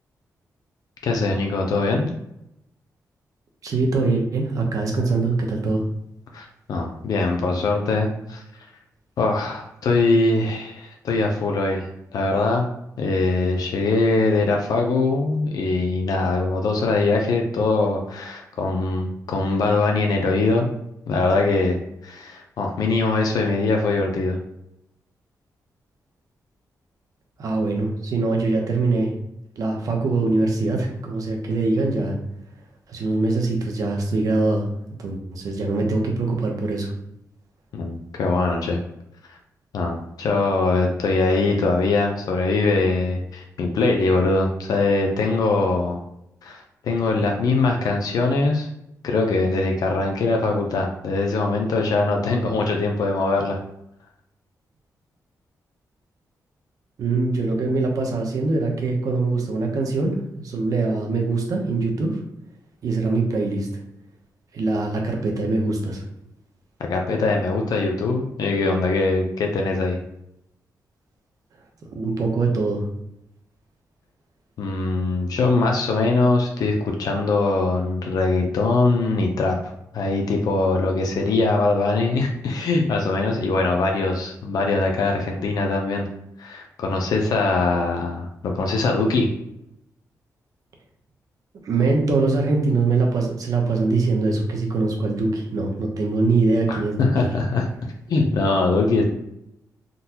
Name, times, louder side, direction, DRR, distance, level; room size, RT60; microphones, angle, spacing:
voice 1, 1.0-2.1 6.3-8.4 9.2-12.7 13.0-20.7 21.1-24.4 37.7-38.8 39.3-39.4 39.7-46.0 46.4-48.7 49.0-53.6 66.8-70.0 74.6-79.6 79.9-86.1 86.4-89.3 96.7-97.7 98.1-99.0, left 3 dB, 75° left, 2 dB, 0.5 m, -22 dB
voice 2, 3.6-5.8 27.4-29.1 29.6-32.1 32.9-34.7 35.0-36.9 57.0-62.2 62.8-63.7 64.5-66.0 71.9-72.8 91.6-97.3, right 3 dB, 65° right, 1 dB, 0.7 m, -23 dB
3.8 x 2.2 x 2.8 m, 0.81 s
wide cardioid pair, 115°, 7 cm